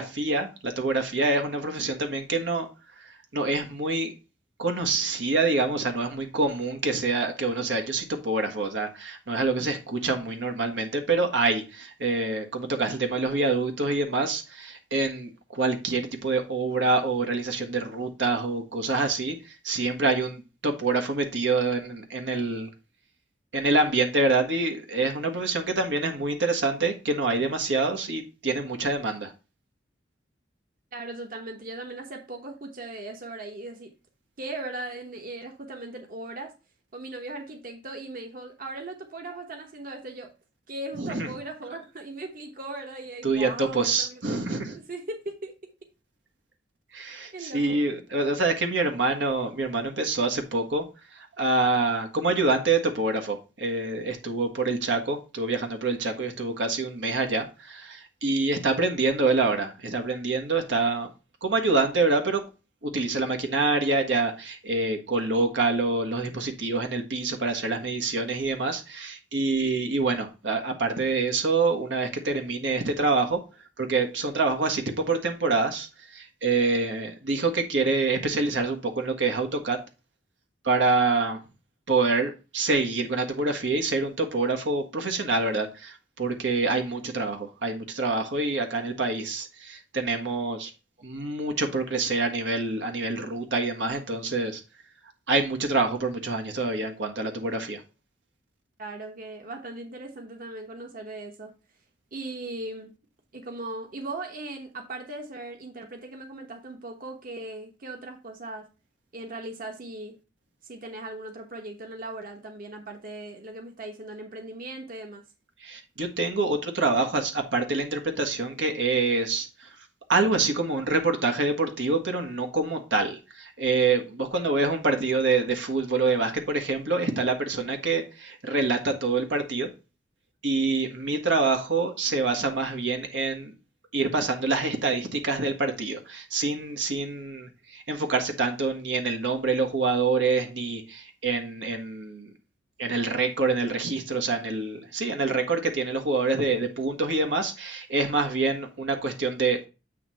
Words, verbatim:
Topografía, la topografía es una profesión también que no, no es muy conocida, digamos, o sea, no es muy común que sea, que uno sea, yo soy topógrafo, o sea, no es algo que se escucha muy normalmente, pero hay, eh, como tocas el tema de los viaductos y demás, en cualquier tipo de obra o realización de rutas o cosas así, siempre hay un topógrafo metido en, en el, en el ambiente, ¿verdad? Y es una profesión que también es muy interesante, que no hay demasiados y tiene mucha demanda. Claro, totalmente. Yo también hace poco escuché de eso, ¿verdad? Y decir, ¿qué, verdad? En- era justamente en obras, con mi novio es arquitecto y me dijo, ahora los topógrafos están haciendo esto. Y yo, ¿qué es un topógrafo? Y me explicó, ¿verdad? Y ahí, Estudia wow, ¿verdad? topos. Sí, qué Sí, loco. o sea, es que mi hermano, mi hermano empezó hace poco ah, como ayudante de topógrafo. Eh, estuvo por el Chaco, estuvo viajando por el Chaco y estuvo casi un mes allá. Y está aprendiendo él ahora, está aprendiendo, está como ayudante, ¿verdad? Pero utiliza la maquinaria, ya eh, coloca lo- los dispositivos en el piso para hacer las mediciones y demás. Y, y bueno, a- aparte de eso, una vez que termine este trabajo, porque son trabajos así tipo por temporadas, eh, dijo que quiere especializarse un poco en lo que es AutoCAD para poder seguir con la topografía y ser un topógrafo profesional, ¿verdad? Porque hay mucho trabajo, hay mucho trabajo y acá en el país tenemos mucho por crecer a nivel, a nivel ruta y demás, entonces hay mucho trabajo por muchos años todavía en cuanto a la topografía. Claro que bastante interesante también conocer de eso. Y, y como, y vos, en, aparte de ser intérprete que me comentaste un poco, ¿qué, qué otras cosas en realizar si, si tenés algún otro proyecto en el laboral también, aparte de lo que me está diciendo el emprendimiento y demás? Yo tengo otro trabajo as- aparte de la interpretación que es algo así como un reportaje deportivo, pero no como tal. Eh, vos cuando ves un partido de, de fútbol o de básquet, por ejemplo, está la persona que relata todo el partido y mi trabajo se basa más bien en ir pasando las estadísticas del partido, sin, sin enfocarse tanto ni en el nombre de los jugadores, ni en, en- en el récord, en el registro, o sea, en el, sí, en el récord que tienen los jugadores de, de puntos y demás. Es más bien una cuestión de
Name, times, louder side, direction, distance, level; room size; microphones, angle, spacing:
voice 1, 0.0-2.7 3.0-4.1 4.6-22.7 23.5-29.3 41.0-41.3 43.2-44.8 46.9-50.8 51.1-61.1 61.4-62.4 62.8-73.4 73.8-79.8 80.6-81.4 81.9-90.7 91.0-94.6 95.3-97.8 115.6-119.7 120.1-129.7 130.4-133.5 133.9-142.3 142.8-149.7, right 3 dB, 85° right, 1.5 m, -26 dB
voice 2, 30.9-33.9 34.4-36.5 36.9-40.3 40.7-44.2 44.7-45.5 47.3-47.8 98.8-101.5 102.1-102.9 103.3-108.7 109.1-110.1 110.6-115.2, right 2 dB, 50° right, 1.1 m, -38 dB
8.4 x 3.2 x 5.5 m
head